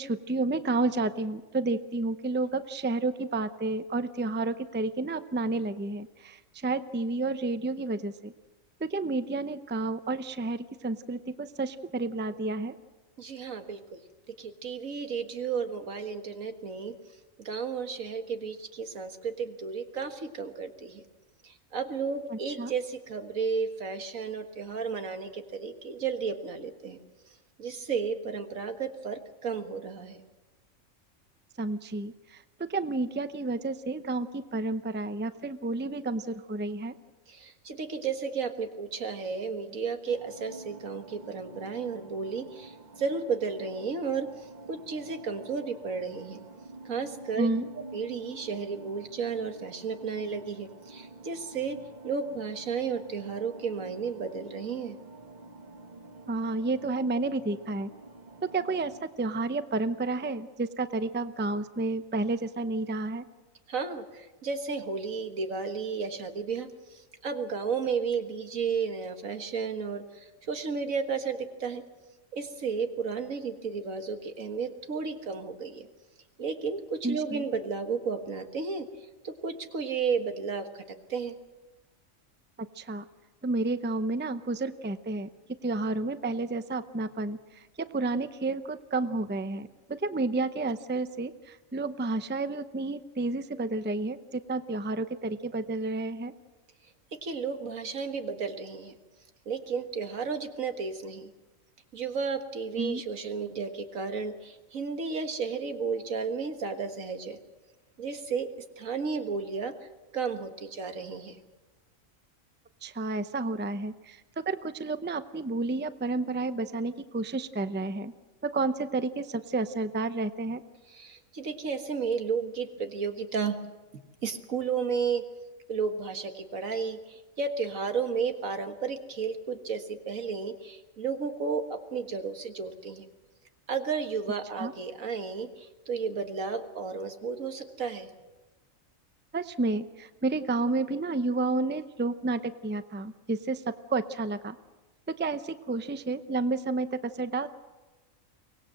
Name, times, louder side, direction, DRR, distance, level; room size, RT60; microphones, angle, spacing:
voice 1, 0.0-8.3 8.8-12.7 22.3-22.7 31.6-36.9 47.4-47.7 56.3-57.9 58.4-63.2 77.0-77.5 82.6-83.0 83.4-85.3 85.6-89.7 90.0-96.3 102.8-103.0 112.8-118.1 118.4-120.6 134.6-134.7 139.3-144.6 145.1-147.5, right 3 dB, 10° right, 11 dB, 0.5 m, -31 dB
voice 2, 13.2-14.0 14.4-16.9 17.5-21.0 21.4-27.0 27.6-30.2 37.3-44.3 44.7-46.4 46.9-47.5 47.9-55.0 63.7-71.8 72.3-75.9 76.4-78.9 79.2-80.8 81.1-81.3 97.2-99.0 99.5-101.3 101.9-107.4 108.0-108.5 108.8-109.7 110.1-111.4 120.9-123.6 124.2-125.2 125.7-133.1 133.7-138.1, right 5 dB, 80° right, 7 dB, 2.0 m, -33 dB
sound 1, 40.1-59.1, right 2 dB, 35° right, 1.3 m, -48 dB
24.0 x 19.0 x 7.7 m, 1.1 s
omnidirectional pair, 1.4 m